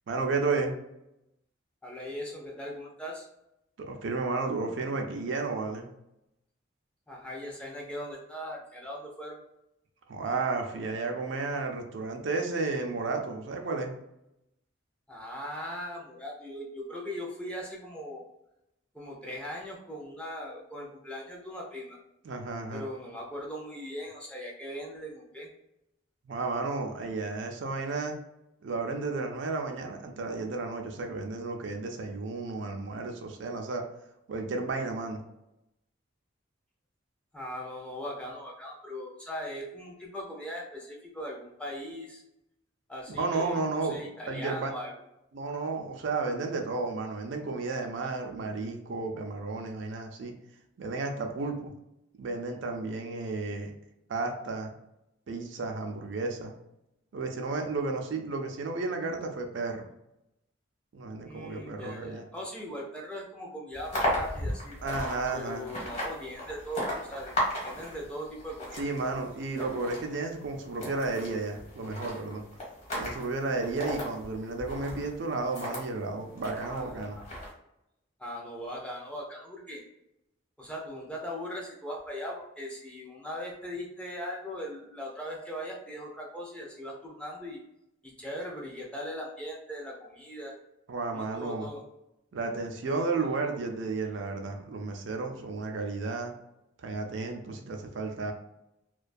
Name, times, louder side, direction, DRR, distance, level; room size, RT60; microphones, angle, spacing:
voice 1, 0.1-0.7 3.8-5.9 10.1-13.9 22.2-22.8 26.2-28.2 28.6-33.8 34.3-35.2 43.1-44.0 44.3-44.7 45.3-50.3 50.8-51.7 52.2-53.7 54.1-54.7 55.3-56.5 57.1-59.8 60.9-62.3 64.8-65.7 68.8-72.4 72.9-77.2 90.9-91.7 92.3-96.3 96.8-98.3, right 3 dB, 65° right, 3 dB, 0.4 m, -32 dB
voice 2, 1.8-3.3 7.1-9.4 15.1-18.2 18.9-22.0 22.7-25.5 37.3-42.2 42.9-43.6 43.9-44.9 61.2-64.8 65.3-67.4 67.6-68.9 76.7-77.3 78.2-79.8 80.6-87.6 88.0-90.5 91.1-91.8, equal, 5° left, -2 dB, 0.4 m, -39 dB
sound 1, 63.7-75.9 76.4-77.5, left 1 dB, 35° left, 1.1 m, -36 dB
2.4 x 2.2 x 2.5 m, 0.85 s
head